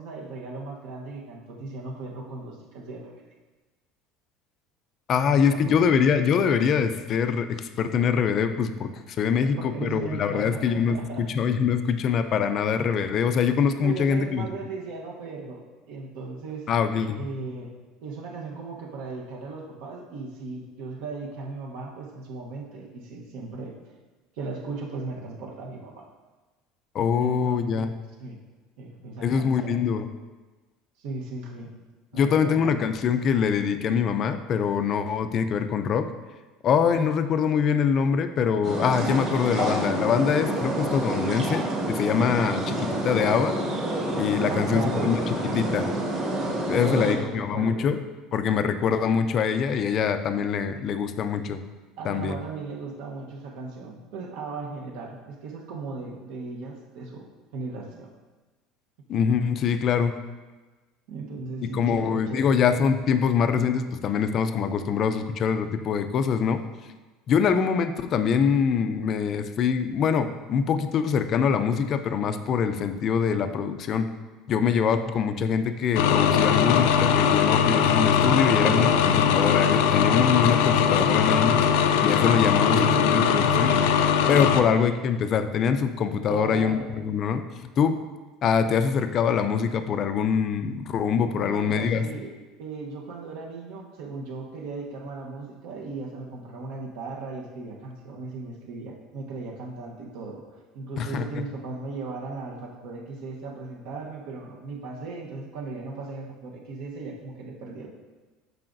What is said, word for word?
il regalo más grande que cantó Tiziano Ferro con dos chicas de R B D. Ah, y es que yo debería, yo debería de ser experto en R B D, pues porque soy de México, ¿Para qué pero la verdad es que yo no escucho, yo no escucho nada para nada R B D. O sea, yo conozco Pues mucha yo gente soy que lo más de escucha. Tiziano Ferro, entonces Ah, ok. eh, es una canción como que para dedicarle a los papás y si yo se la dediqué a mi mamá pues en su momento y sí, siempre que la escucho pues me transporta a mi mamá. Oh, ya. Entonces sí, eh, esa Eso es muy canción, lindo. sí, sí, sí, Yo también tengo una bastante. canción que le dediqué a mi mamá, pero no tiene que ver con rock. Ay, no recuerdo muy bien el nombre, pero... Ah, ya me acuerdo de la banda. La banda es, creo que estadounidense, que se llama Chiquitita de ABBA, y la canción se llama Chiquitita. Esa se la dedico a mi mamá mucho, porque me recuerda mucho a ella, y a ella también le, le gusta mucho, A mi mamá también. también le gusta mucho esa canción, pues ABBA en general, es que esa es como de, de ellas, de su generación. Ujú, sí, claro. Entonces Y sí, como chévere, digo, chévere. ya son tiempos más recientes, pues también estamos como acostumbrados a escuchar otro tipo de cosas, ¿no? Yo en algún momento también me fui, bueno, un poquito cercano a la música, pero más por el sentido de la producción. Yo me llevaba con mucha gente que producía música, que llegó, que yo tenía un estudio y era una computadora, eh, tenía un- una computadora nada más, y a eso le llamamos estudio de producción. Pero por algo hay que empezar. Tenían su computadora y un, Claro. ¿no? ¿Tú ah, te has acercado a la música por algún rumbo, por algún No, medio? sí, eh, yo cuando era niño, según yo quería dedicarme a la música y hasta me compraba una guitarra y escribía canciones y me escribía, me creía cantante y todo. Incluso dije que mis papás me llevaran al Factor X S a presentarme, pero no, ni pasé. Entonces cuando ya no pasé en el Factor X S, ya como que le perdí el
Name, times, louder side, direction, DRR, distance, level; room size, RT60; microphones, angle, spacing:
voice 1, 0.0-3.2 5.1-5.8 9.6-11.3 13.8-16.7 17.1-17.7 18.0-23.7 24.3-26.1 27.2-27.8 28.2-28.4 28.8-29.8 31.0-31.8 32.1-32.6 44.4-45.1 45.5-45.7 46.8-47.9 52.0-57.3 57.5-58.1 61.1-62.5 78.2-79.0 81.0-81.5 82.6-83.8 84.3-84.4 86.3-86.9 91.4-100.4 100.7-107.9, right 3 dB, 65° right, -1 dB, 1.1 m, -36 dB
voice 2, 5.1-14.5 16.7-17.2 26.9-27.9 29.2-30.1 32.1-36.1 36.6-43.6 44.2-45.8 46.7-48.0 48.3-51.6 52.0-52.4 59.1-60.1 61.7-66.6 67.3-74.1 74.5-81.6 82.0-83.7 84.3-88.0 88.4-92.1 101.0-101.4, left 6 dB, 30° left, 9 dB, 0.4 m, -24 dB
sound 1, 38.6-47.1, right 1 dB, 35° right, 2.0 m, -28 dB
sound 2, 75.9-84.6, left 8 dB, 90° left, 0.5 m, -21 dB
13.5 x 4.8 x 2.6 m, 1.2 s
cardioid pair, 180°, 0 cm